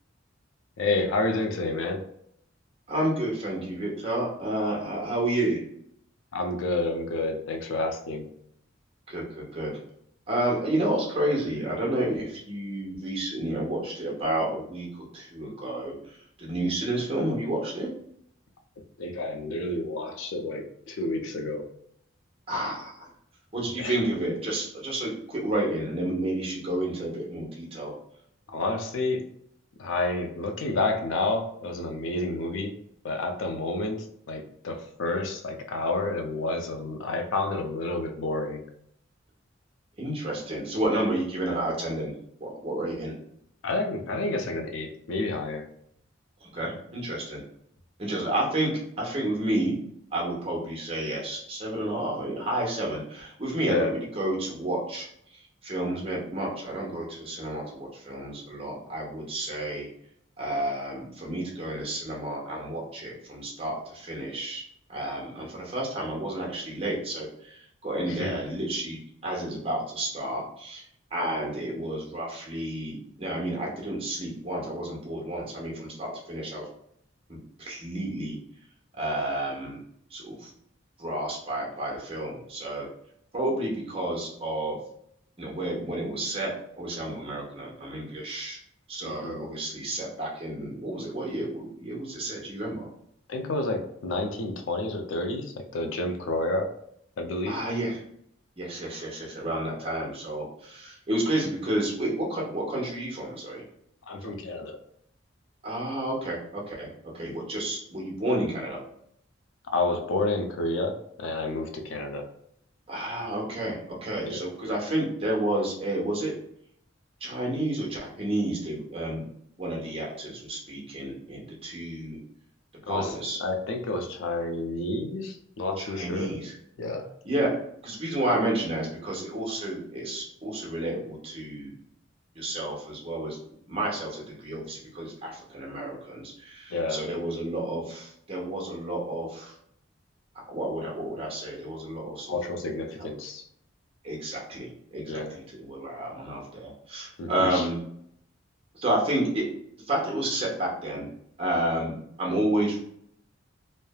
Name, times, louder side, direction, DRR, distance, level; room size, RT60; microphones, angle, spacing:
voice 1, 0.8-2.0 6.3-8.3 19.0-21.6 23.8-24.0 28.5-29.2 29.8-32.8 33.0-38.6 43.6-45.7 53.7-53.9 67.9-68.4 89.1-89.5 93.3-96.7 97.2-97.6 104.1-104.8 109.7-112.3 114.2-114.4 122.9-123.1 123.4-126.3 126.8-127.1 136.7-137.1 142.3-143.4 145.1-145.4 147.2-147.7, left 2 dB, 80° left, 4 dB, 0.4 m, -30 dB
voice 2, 2.9-5.6 9.1-9.7 10.3-17.9 22.5-23.1 23.5-27.9 40.0-42.1 42.4-43.1 46.4-47.4 48.0-48.7 49.0-49.8 50.1-55.1 55.6-59.9 60.4-64.6 64.9-70.8 71.1-76.7 77.3-78.4 79.0-79.8 80.1-80.5 81.0-82.9 83.3-84.8 85.4-86.5 86.8-88.6 88.9-92.9 97.5-98.0 98.6-103.6 104.2-104.3 105.6-106.9 107.1-108.8 112.9-116.3 117.2-119.2 119.6-122.2 122.9-123.4 125.8-126.5 127.2-127.5 127.8-131.7 132.3-133.4 133.7-139.5 140.5-142.4 143.0-143.1 144.0-147.8 148.7-149.4 149.9-151.1 151.4-152.8, right 1 dB, 30° right, -3 dB, 0.8 m, -30 dB
3.1 x 2.0 x 2.2 m, 0.69 s
head